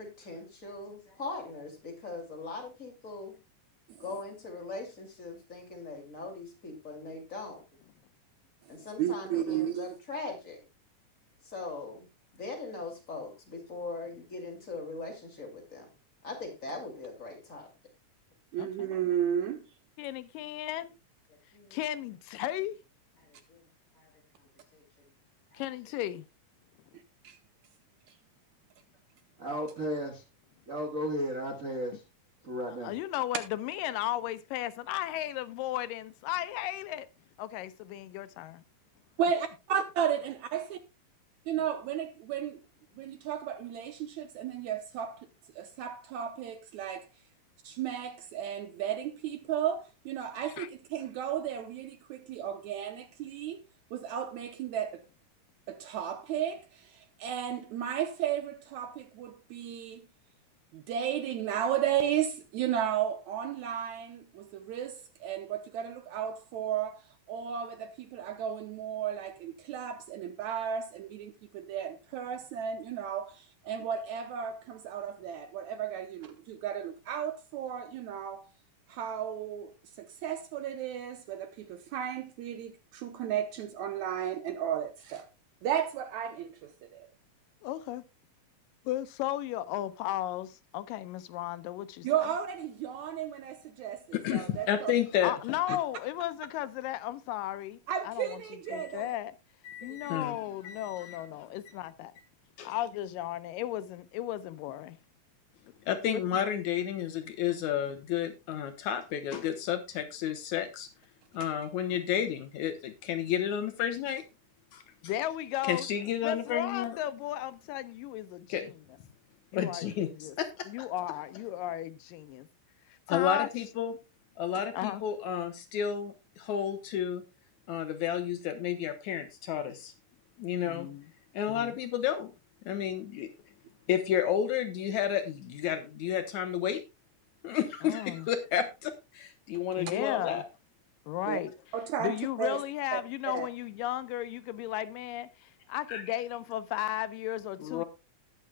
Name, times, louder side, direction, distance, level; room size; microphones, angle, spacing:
voice 1, 0.0-3.4 4.0-7.6 8.7-10.7 11.4-12.1 12.3-15.9 16.2-17.7 21.3-21.8 23.2-23.7 23.9-24.1 24.4-25.1 25.5-25.6, left 3 dB, 25° left, 2.5 m, -41 dB
voice 2, 9.0-9.9 18.5-19.6 27.2-27.4 39.2-40.8 41.5-42.6 43.0-45.3 45.6-47.1 47.6-53.6 53.9-55.0 55.7-60.1 60.7-67.0 67.3-78.4 78.9-85.3 85.6-87.1 92.0-94.0 94.3-94.9 95.7-95.8 97.9-99.1 99.8-100.2 141.3-141.4 141.7-142.6 142.9-143.0 143.3-143.5, right 9 dB, 75° right, 1.9 m, -34 dB
voice 3, 18.6-18.9 20.0-20.9 21.7-22.8 25.5-26.3 32.8-37.1 37.4-38.5 50.6-50.7 87.6-88.0 88.9-92.3 95.2-98.4 98.7-99.3 99.8-102.1 102.6-105.0 115.0-115.9 116.2-118.8 119.5-120.4 120.7-122.5 122.9-123.5 124.7-125.0 130.6-131.1 131.5-131.8 137.8-138.3 139.8-140.4 141.1-141.5 142.0-147.8, left 14 dB, 90° left, 2.3 m, -35 dB
voice 4, 29.4-30.2 30.7-32.0 32.4-32.9, equal, 55° right, 0.9 m, -34 dB
voice 5, 94.1-95.8 98.7-98.9 99.7-100.4 100.6-101.2 102.6-102.7 105.9-110.9 111.3-114.2 114.7-114.8 115.7-117.0 118.5-118.6 119.5-120.9 123.1-123.9 124.4-127.2 127.7-129.9 130.4-130.9 131.3-132.3 132.7-133.3 133.9-136.8 137.4-140.4 145.9-146.0 147.6-147.8, left 9 dB, 70° left, 2.1 m, -31 dB
19.0 x 6.5 x 2.2 m
omnidirectional pair, 3.8 m